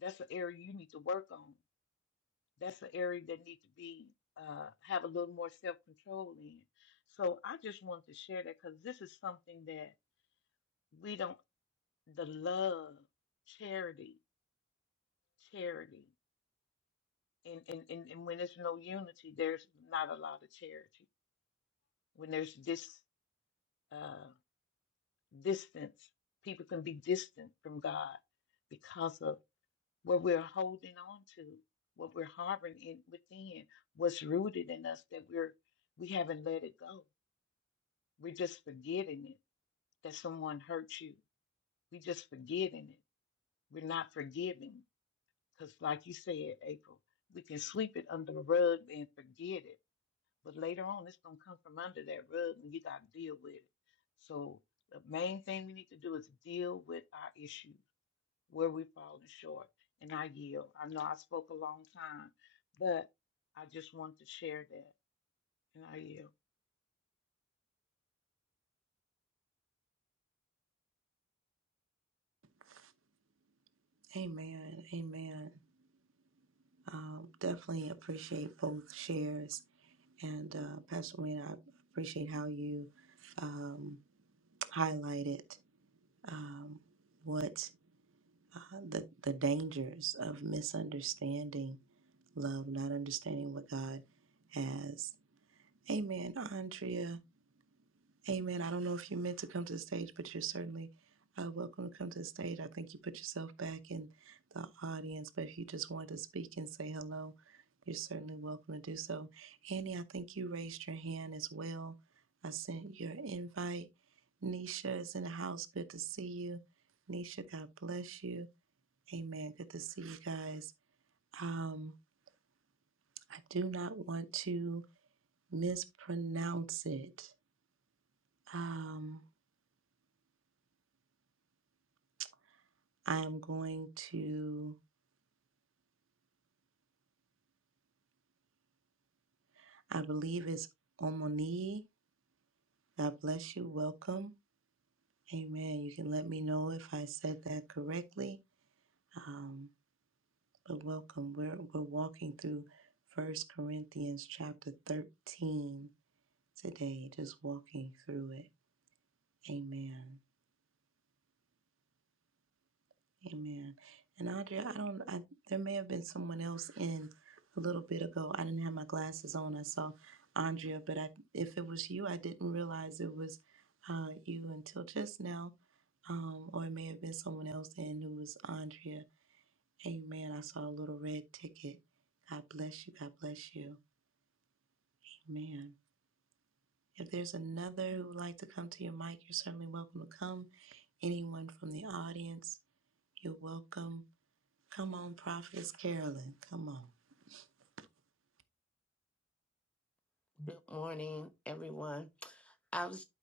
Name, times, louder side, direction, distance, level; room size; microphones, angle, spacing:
voice 1, 0.0-1.5 2.6-4.1 4.4-5.8 6.1-6.6 7.2-9.9 10.9-11.4 12.1-13.0 13.5-14.2 15.5-16.1 17.4-20.9 22.2-23.0 23.9-24.3 25.3-25.9 26.4-28.2 28.8-29.4 30.0-31.6 32.0-35.5 36.0-37.0 38.2-39.4 40.0-41.1 41.9-43.0 43.7-44.8 45.6-47.0 47.3-49.8 50.5-53.6 54.3-54.6 54.9-57.8 58.5-59.7 60.0-62.3 62.8-63.1 63.6-64.9 65.8-66.3, left 6 dB, 60° left, 0.3 m, -40 dB
voice 2, 74.1-75.5 76.9-79.6 79.9-81.6 81.9-84.0 84.6-85.4 86.2-86.8 87.2-87.7 88.5-91.8 92.3-94.0 94.5-95.1 95.9-97.2 98.2-100.9 101.4-107.6 107.9-111.9 112.4-113.9 114.4-116.6 117.1-118.5 119.1-120.7 121.3-121.9 123.3-124.8 125.5-127.3 128.5-129.2 133.1-134.8 139.6-140.7 141.0-141.8 143.0-144.3 145.3-148.4 149.1-149.7 150.7-152.8 153.1-155.9 156.6-158.5 159.4-160.2 163.2-173.4 173.8-175.5 176.0-179.0 179.8-181.8 182.3-183.8 185.0-185.7 187.0-192.6 193.2-194.0 194.7-196.9 197.3-197.4 197.8-197.9, right 3 dB, 80° right, 0.8 m, -40 dB
voice 3, 200.4-203.0, left 1 dB, 5° left, 0.8 m, -43 dB
11.5 x 4.9 x 2.7 m
head